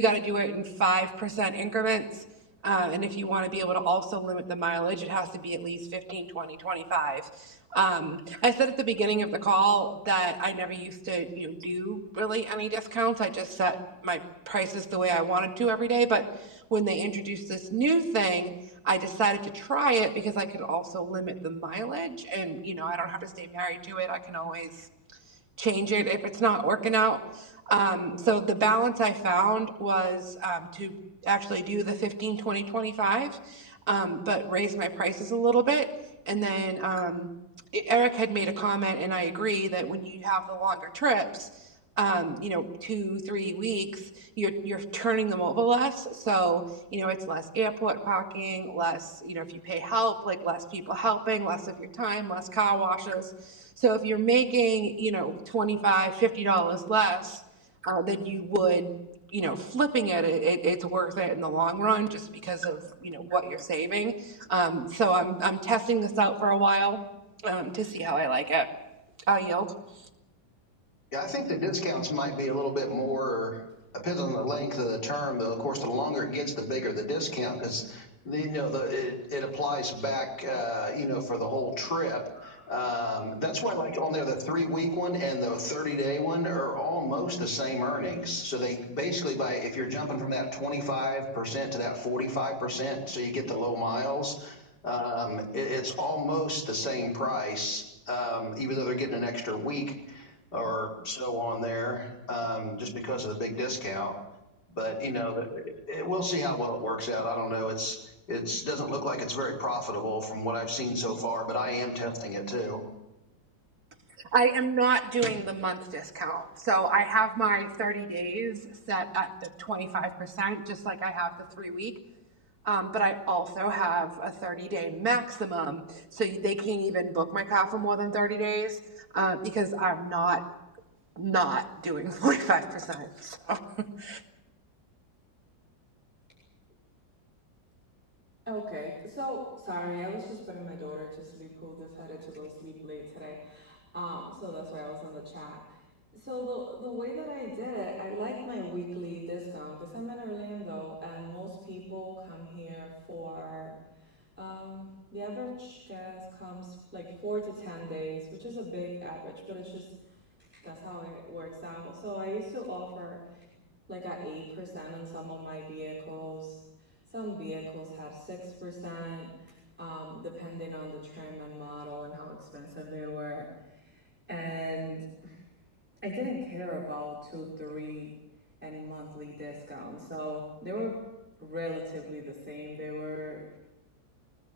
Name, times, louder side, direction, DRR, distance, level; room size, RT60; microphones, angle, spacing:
voice 1, 0.0-2.2 2.6-13.8 14.0-14.2 14.5-18.5 18.8-24.9 25.6-30.9 31.2-35.9 36.3-37.3 37.7-41.5 42.0-46.6 46.9-57.4 57.8-58.9 59.3-67.0 67.4-68.7 69.3-69.7 114.3-121.3 121.6-121.9 122.6-128.8 129.1-130.4 131.2-134.2, right 3 dB, 50° right, 4 dB, 2.8 m, -27 dB
voice 2, 71.1-73.6 74.0-104.1 104.7-108.0 108.3-112.8, left 1 dB, 60° left, 0 dB, 5.9 m, -31 dB
voice 3, 82.3-82.6 138.5-145.8 146.1-160.2 160.5-163.4 163.9-175.4 176.0-178.1 178.6-180.9 181.4-183.6, equal, 5° right, -3 dB, 5.9 m, -39 dB
24.5 x 19.5 x 7.7 m, 0.92 s
omnidirectional pair, 2.1 m